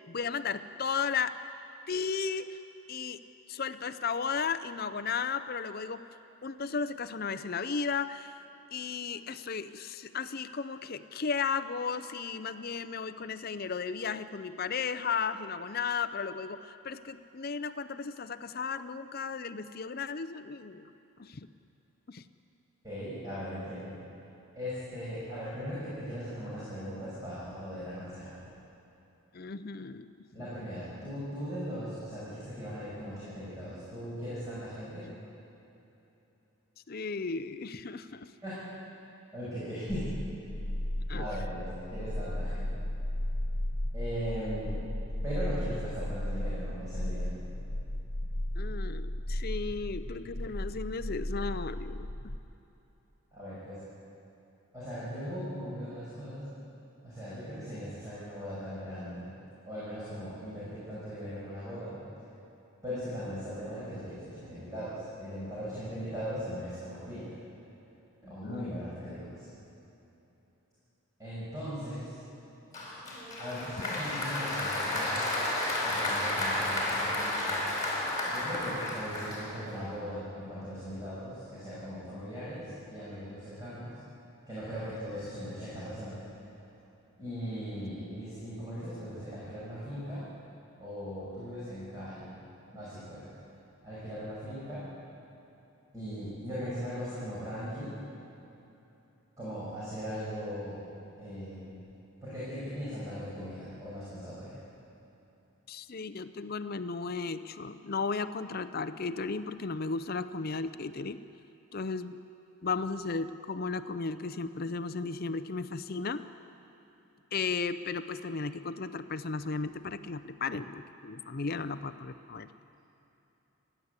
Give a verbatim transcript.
voy a mandar toda la ti y suelto esta boda y no hago nada, pero luego digo, uno solo se casa una vez en la vida y estoy así como que, ¿qué hago? Si más bien me voy con ese dinero de viaje con mi pareja, si no hago nada, pero luego digo, pero es que, nena, ¿cuántas veces estás a casar? Nunca, el vestido grande. Hey, a ver, entiendo. Este, a ver, primero que te quiero hacer unas preguntas para poder avanzar. Uh-huh. La primera, tú, tú de los, o sea, dijiste que iban a ir como ochenta invitados, ¿tú quieres tanta gente? Sí. Ok. A ver, pues, quieres tanta gente. Eh, pero no quieres gastar tanto dinero, como es evidente. Mm, sí, porque se me hace innecesario. A ver, pues, o sea, yo como que otras cosas, o sea, yo creo que sería necesario una boda tan grande, o al menos como invertir tanto dinero en una boda. Pero si también está el tema de que quieres ochenta invitados, y para ochenta invitados no es un día, o muy barato además. Entonces, a ver, yo creo que podemos una boda en cuanto a los invitados, que sea como familiares y amigos cercanos, que no creo que todo eso se me eche bastante. Y, y si, como dices, pues alquilar una finca, o tú vives en Cali, básicamente, alquilar una finca y, y organizar algo así como tranqui, como hacer algo, eh, porque ¿qué piensas algo de comida? ¿O no has pensado en ello? Sí, yo tengo el menú hecho. No voy a contratar catering porque no me gusta la comida del catering. Entonces vamos a hacer como la comida que siempre hacemos en diciembre, que me fascina. Eh, pero pues también hay que contratar personas, obviamente, para que la preparen, porque mi familia no la puede preparar.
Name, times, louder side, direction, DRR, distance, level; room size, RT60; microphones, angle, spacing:
voice 1, 0.1-1.4 1.9-2.6 2.9-3.2 3.5-6.0 6.4-8.3 8.7-20.9 21.2-21.4 22.1-22.2 29.3-30.1 36.9-38.3 41.1-41.3 48.6-52.3 68.4-68.8 105.7-111.2 111.7-112.2 112.6-116.2 117.3-122.5, left 5 dB, 45° left, 11 dB, 0.5 m, -35 dB
voice 2, 22.8-23.9 24.5-28.4 30.3-35.1 38.4-38.5 39.3-40.0 41.1-42.8 43.9-44.7 45.2-47.3 53.3-53.8 54.7-56.5 57.0-59.3 59.6-62.0 62.8-67.4 68.2-69.5 71.2-72.2 73.4-75.3 75.7-77.6 78.2-83.9 84.5-86.4 87.2-90.2 90.8-92.4 92.7-93.3 93.8-94.9 95.9-97.9 99.4-100.8 101.2-101.8 102.2-104.6, equal, 15° right, -10 dB, 6.1 m, -39 dB
sound 1, 39.9-52.4, left 1 dB, 60° left, 1.0 m, -35 dB
Applause, 72.7-79.8, left 1 dB, 15° left, 4.6 m, -32 dB
30.0 x 11.0 x 8.2 m, 3.0 s
head